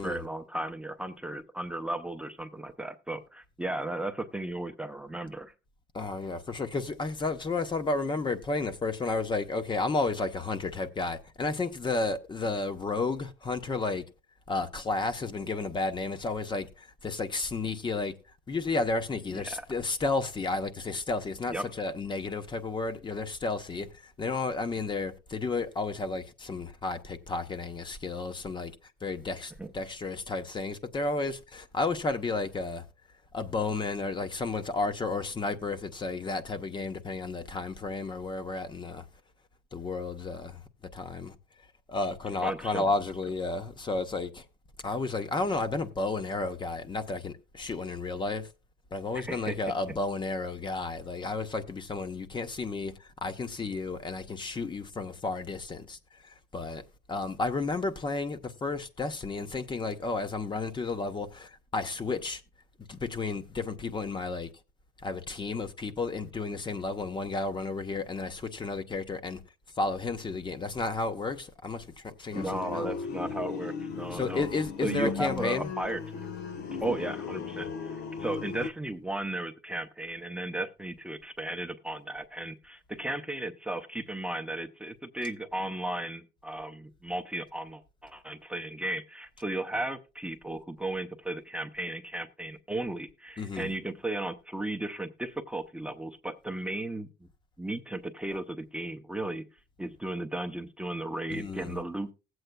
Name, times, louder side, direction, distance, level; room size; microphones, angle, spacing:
voice 1, 0.0-5.5 19.3-19.6 21.5-21.6 29.6-29.7 42.4-42.9 49.1-49.6 72.3-74.5 74.8-76.3 76.8-97.1 97.6-99.4 99.8-102.1, right 1 dB, 5° right, 0.7 m, -35 dB
voice 2, 5.9-14.0 14.5-18.1 18.5-28.7 29.0-32.8 33.3-39.0 39.7-40.6 40.9-41.3 41.9-44.4 44.8-48.5 48.9-56.8 57.1-62.4 62.9-64.5 65.0-69.4 69.8-73.0 74.1-75.7 93.4-93.7 101.3-101.8, left 3 dB, 25° left, 0.8 m, -32 dB
sound 1, 72.3-78.7, left 6 dB, 80° left, 0.8 m, -36 dB
19.0 x 7.9 x 2.2 m
cardioid pair, 110°, 17 cm